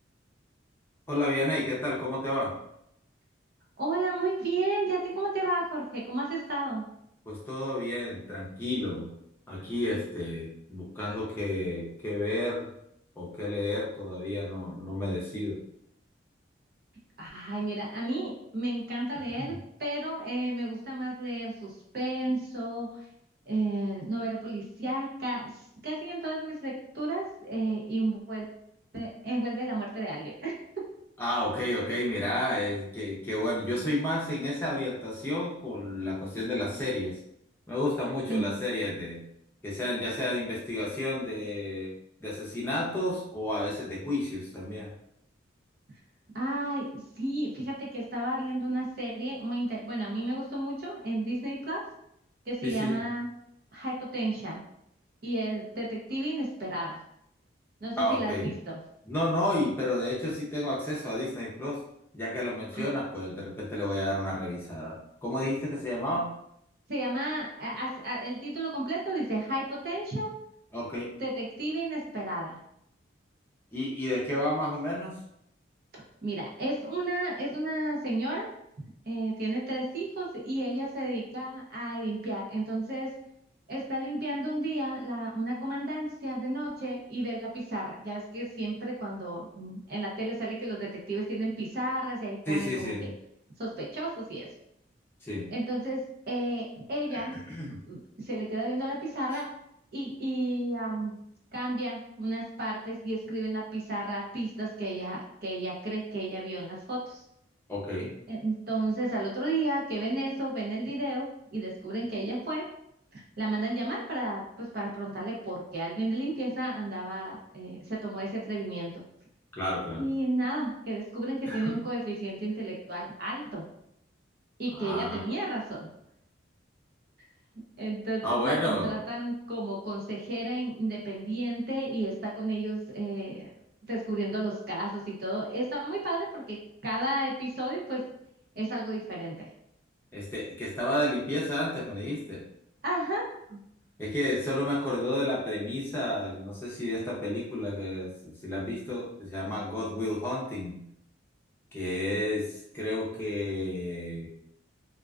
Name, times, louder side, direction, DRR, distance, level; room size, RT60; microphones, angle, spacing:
voice 1, 1.1-2.5 7.3-9.1 9.5-12.7 13.2-15.6 19.4-19.5 31.2-37.2 37.7-39.2 39.6-41.9 42.2-44.9 52.6-53.0 58.0-58.5 59.1-61.8 62.1-66.3 70.7-71.1 73.7-75.2 92.5-93.1 95.2-95.5 97.1-97.8 107.7-108.1 119.5-120.0 121.4-121.8 124.7-125.2 128.2-129.0 140.1-142.4 144.0-150.8 151.7-154.3, left 1 dB, 10° left, -5 dB, 0.6 m, -31 dB
voice 2, 3.8-6.9 17.2-23.1 23.5-28.5 28.9-30.6 38.3-38.7 46.3-51.8 52.5-53.3 53.7-54.6 55.2-57.0 57.8-58.8 62.7-62.9 66.9-70.3 71.2-72.6 76.2-78.5 79.0-83.1 83.7-93.1 93.6-94.5 95.5-96.0 96.3-97.4 97.9-99.5 99.9-101.2 101.5-107.2 108.3-112.6 113.1-119.0 120.0-123.6 124.6-125.9 127.8-133.5 133.9-136.6 136.8-138.0 138.6-139.5 142.8-143.2 143.5-143.6, right 1 dB, 50° right, -3 dB, 0.6 m, -32 dB
2.4 x 2.3 x 2.3 m, 0.76 s
head